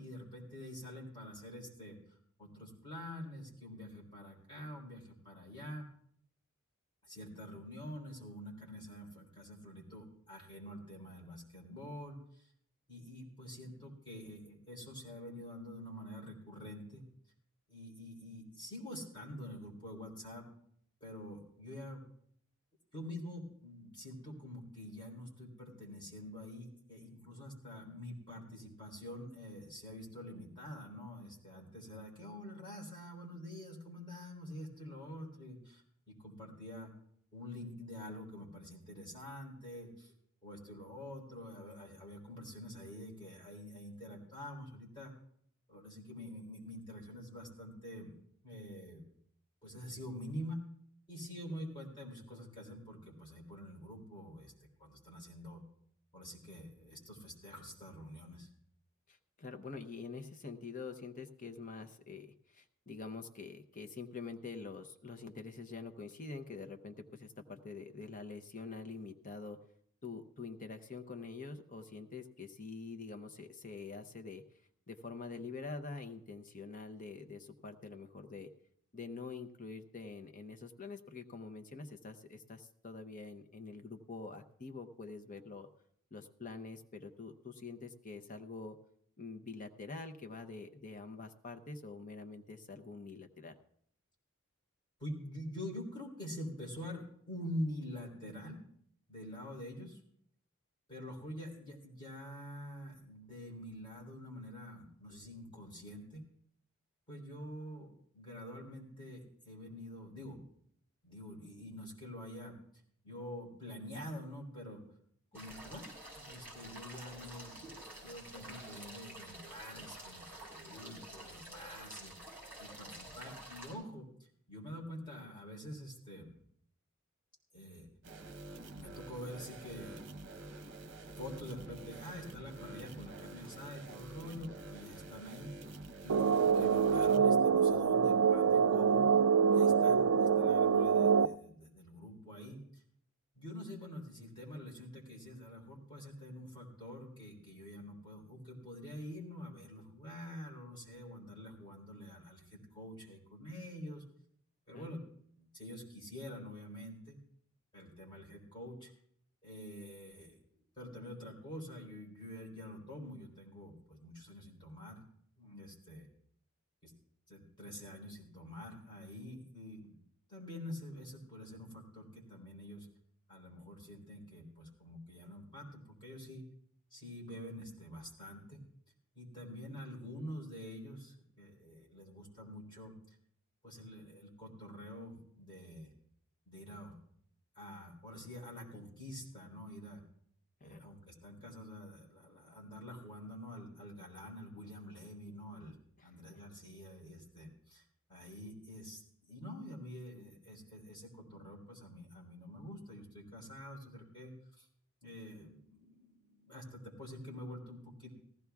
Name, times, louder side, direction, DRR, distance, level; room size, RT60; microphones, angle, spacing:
voice 1, 0.0-2.0 2.4-5.9 7.0-12.5 12.9-17.0 17.7-20.4 21.0-22.0 22.9-36.9 37.3-40.1 40.4-45.1 45.7-48.1 48.4-49.0 49.6-50.6 51.1-54.5 54.8-55.6 56.1-58.5 95.0-98.6 99.1-100.0 100.9-106.2 107.1-110.4 111.0-112.5 113.0-114.8 115.3-115.9 116.2-124.1 124.5-126.4 127.5-127.9 128.8-130.2 131.2-135.6 136.0-139.1 139.5-142.8 143.3-154.0 154.7-155.0 155.4-157.2 157.7-158.9 159.4-160.4 160.8-165.0 165.4-166.1 166.8-166.9 167.3-170.0 170.3-172.9 173.3-176.4 176.9-178.6 179.1-182.9 183.6-185.9 186.5-187.0 187.5-190.0 190.6-195.7 196.0-197.8 198.1-204.7 205.0-208.2, equal, 20° left, -3 dB, 3.7 m, -47 dB
voice 2, 59.1-69.6 70.0-74.4 74.9-78.5 78.9-85.7 86.1-88.8 89.2-93.6 154.7-154.9 190.6-190.9 196.0-196.1, left 4 dB, 40° left, 7 dB, 0.7 m, -46 dB
sound 1, 115.3-123.7, right 1 dB, 10° right, 5.6 m, -50 dB
sound 2, 128.0-137.2, right 2 dB, 55° right, 0.8 m, -48 dB
sound 3, 136.1-141.3, right 6 dB, 85° right, 0.4 m, -26 dB
19.0 x 15.5 x 2.4 m, 0.66 s
head